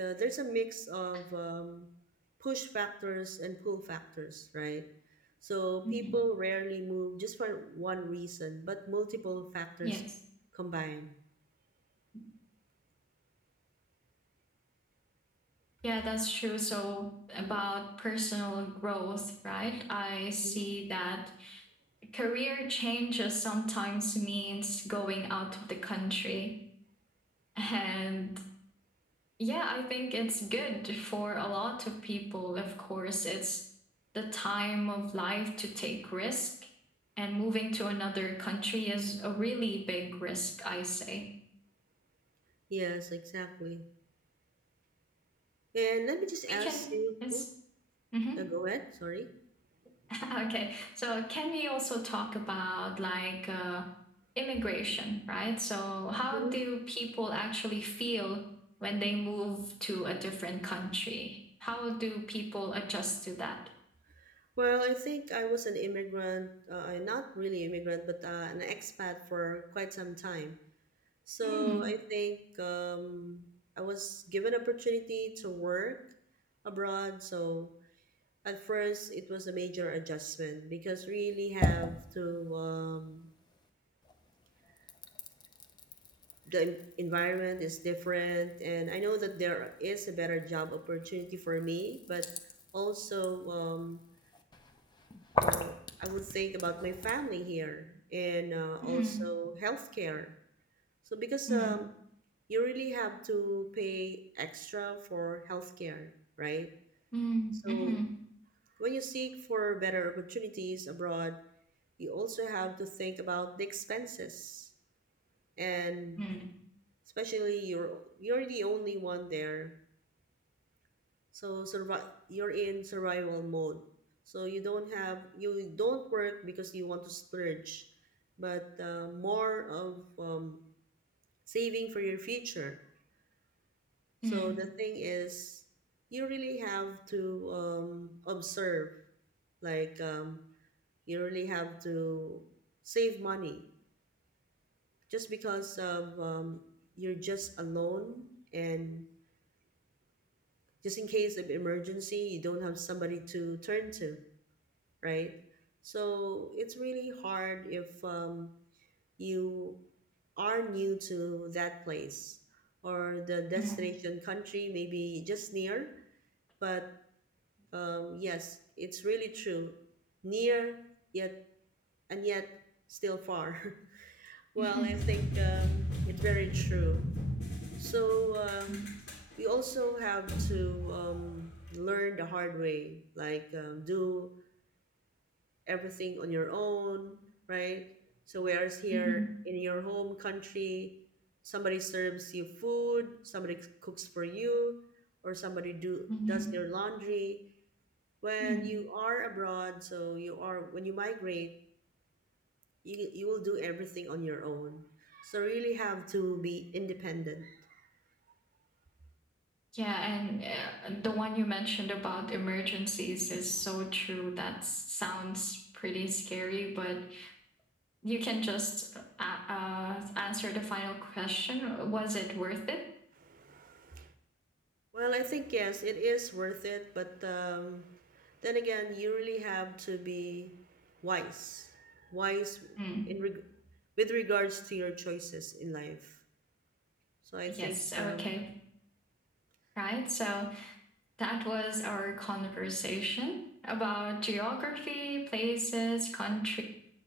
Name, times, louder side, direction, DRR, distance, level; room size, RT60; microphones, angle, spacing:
voice 1, 0.0-1.9 2.4-4.8 5.4-10.0 10.5-11.1 17.4-17.6 20.4-20.7 42.7-43.8 45.7-47.4 48.4-49.3 56.3-56.6 64.6-70.5 71.3-73.5 73.8-76.0 76.6-77.7 78.4-83.3 86.5-92.2 92.7-94.0 95.4-100.3 101.1-101.9 102.5-106.1 106.4-106.7 107.6-108.0 108.8-111.4 112.0-114.7 115.6-116.2 117.2-119.7 121.4-123.8 124.3-127.8 128.4-130.6 131.5-132.7 134.3-135.6 136.1-138.9 139.6-140.4 141.1-142.4 142.9-143.6 145.1-146.6 147.0-149.0 150.8-154.2 155.0-155.3 155.8-158.5 159.2-159.7 160.4-162.4 162.8-165.9 166.6-166.8 167.7-169.7 170.2-170.9 171.1-171.3 172.1-172.4 172.9-177.1 177.8-178.8 179.4-184.3 185.7-187.2 187.5-187.8 188.3-189.2 189.4-190.9 191.4-194.7 195.2-197.4 198.2-201.5 202.8-204.8 205.1-207.6 223.3-224.1 224.9-227.9 228.1-230.5 231.0-232.8 233.1-233.4 234.0-236.1 237.3-238.3, right 3 dB, 50° right, 10 dB, 0.6 m, -35 dB
voice 2, 5.8-6.2 9.8-10.0 12.1-12.3 15.8-21.6 22.1-26.5 27.5-28.4 29.4-33.6 34.1-36.5 37.2-41.3 46.5-46.9 47.2-47.4 48.1-48.4 50.1-53.9 54.4-58.4 58.8-63.6 71.4-71.9 98.8-99.2 101.5-101.7 107.1-108.1 116.2-116.5 134.2-134.5 163.5-163.8 174.6-174.9 178.7-178.9 188.9-189.3 196.1-196.5 198.4-198.7 209.7-217.3 218.0-222.9 232.8-233.1 237.5-238.5 239.8-240.8 241.2-246.6, right 1 dB, 5° left, 1 dB, 1.6 m, -35 dB
sound 1, 81.0-83.7 84.0-97.3, left 2 dB, 25° left, 0.6 m, -41 dB
sound 2, 174.9-181.7, equal, 65° left, 2.9 m, -34 dB
9.0 x 4.6 x 7.3 m, 0.68 s
head